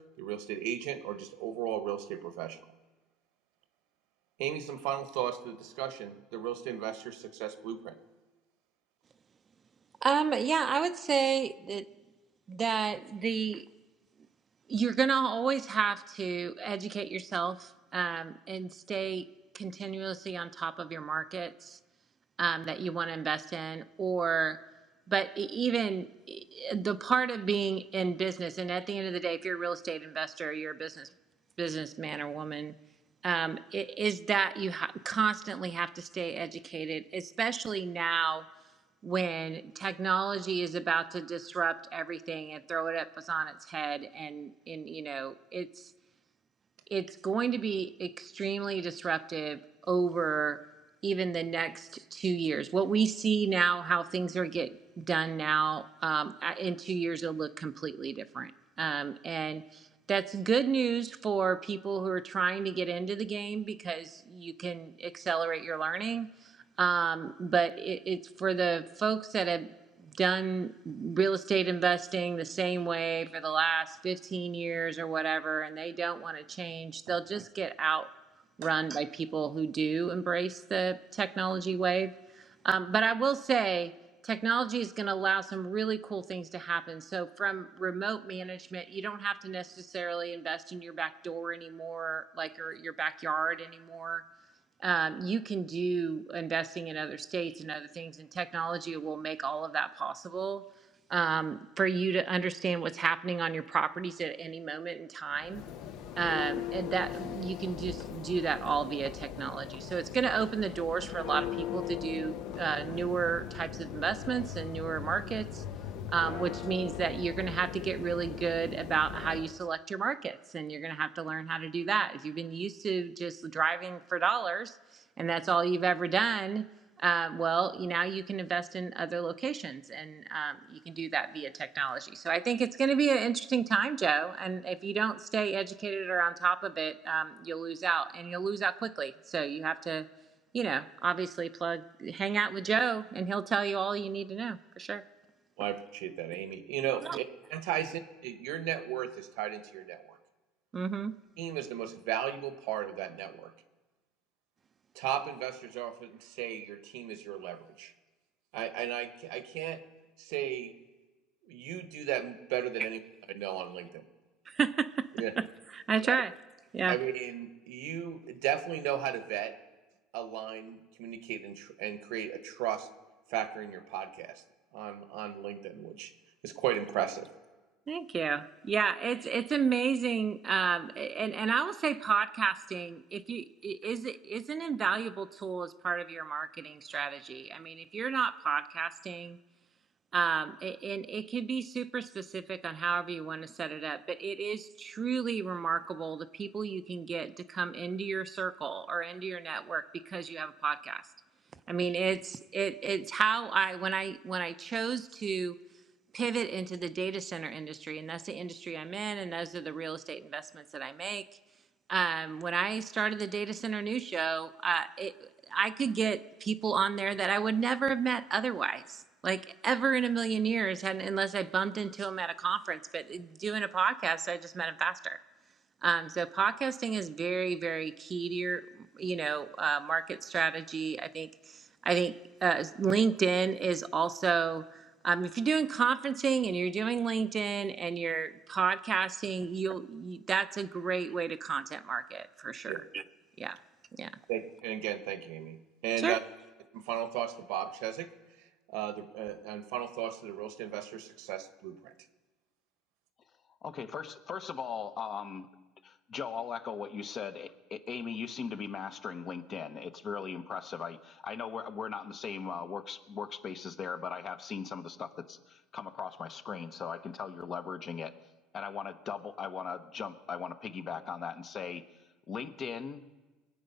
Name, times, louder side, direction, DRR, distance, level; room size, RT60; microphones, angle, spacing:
voice 1, 0.2-2.6 4.4-8.0 77.1-77.2 78.6-78.7 145.6-150.2 151.4-153.5 154.9-157.9 158.5-159.8 160.2-160.7 161.4-163.0 163.3-164.0 165.2-165.3 166.0-166.2 166.9-169.5 170.1-172.9 173.3-174.4 174.7-176.1 176.4-177.3 242.7-242.8 244.3-246.2 246.7-248.1 248.7-251.9, right 11 dB, 80° right, 10 dB, 1.2 m, -35 dB
voice 2, 10.0-11.9 12.5-13.6 14.7-21.8 22.4-24.6 25.1-31.1 31.6-32.7 33.2-38.4 39.0-45.7 46.9-49.6 49.9-50.6 51.0-58.5 58.8-59.8 60.1-66.3 66.8-69.7 70.0-78.1 78.6-82.1 82.6-83.9 84.2-94.2 94.8-100.6 101.1-105.6 106.2-115.6 116.1-124.7 125.2-126.7 127.0-140.1 140.5-145.0 147.0-147.2 150.7-151.1 162.8-162.9 164.5-165.1 165.4-165.5 165.7-166.3 166.7-167.0 177.9-189.4 190.1-201.0 201.7-205.5 206.1-211.3 211.9-215.1 215.5-225.2 225.8-228.6 229.0-231.3 231.9-243.0 243.4-243.6 244.0-244.1 246.0-246.2, right 6 dB, 35° right, 12 dB, 0.6 m, -32 dB
Church bell, 105.3-119.6, left 10 dB, 65° left, 0.9 m, -39 dB
voice 3, 253.6-255.5 255.8-268.1 268.5-271.9 272.3-273.0, left 6 dB, 40° left, 9 dB, 1.1 m, -39 dB
22.5 x 8.7 x 5.6 m, 1.2 s
supercardioid pair, 105°, 0 cm